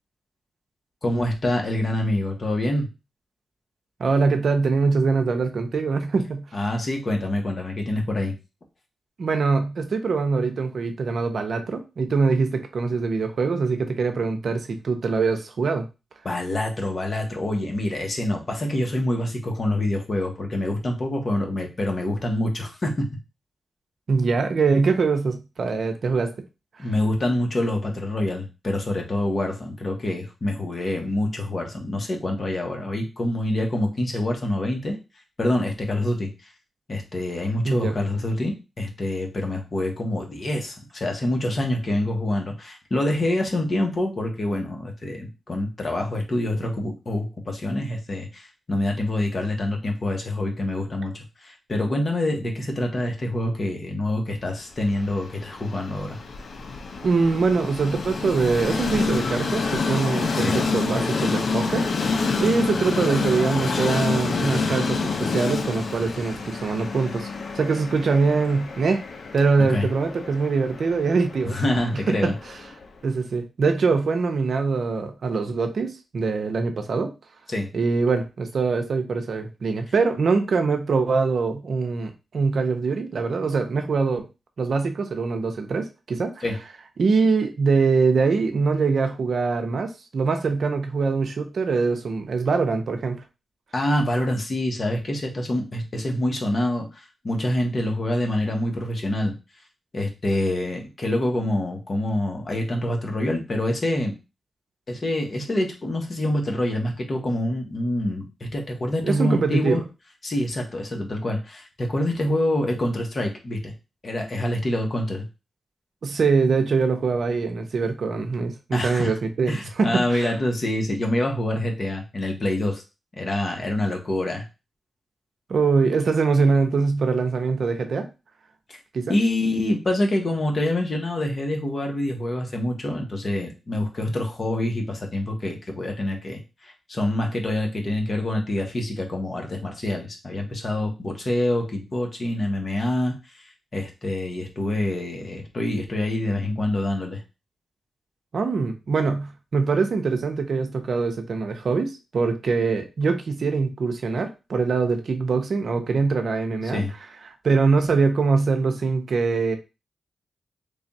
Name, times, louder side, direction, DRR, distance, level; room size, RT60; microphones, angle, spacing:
voice 1, 1.0-2.9 6.5-8.4 16.2-23.1 26.8-35.0 35.4-36.3 36.9-56.2 60.4-60.6 69.7-69.9 71.5-72.3 77.5-77.7 86.4-86.5 93.7-99.3 99.9-104.1 104.9-109.8 110.2-113.7 114.0-115.2 118.7-119.1 119.5-122.8 123.2-124.4 128.7-128.8 129.1-143.1 143.7-147.2 156.7-156.9, left 1 dB, 45° left, 2 dB, 1.0 m, -26 dB
voice 2, 4.0-6.4 9.2-15.9 24.1-26.3 26.8-26.9 37.6-37.9 57.0-67.3 67.5-69.0 69.3-71.6 72.1-72.3 73.0-77.1 77.7-84.3 84.6-86.4 87.0-93.2 109.0-109.8 116.0-120.3 125.5-128.1 128.9-129.2 148.3-156.8 157.2-159.6, right 4 dB, 65° right, 6 dB, 0.6 m, -23 dB
Train, 54.8-72.9, left 4 dB, 70° left, 0.5 m, -28 dB
3.3 x 2.4 x 4.0 m, 0.28 s
cardioid pair, 75°, 0 cm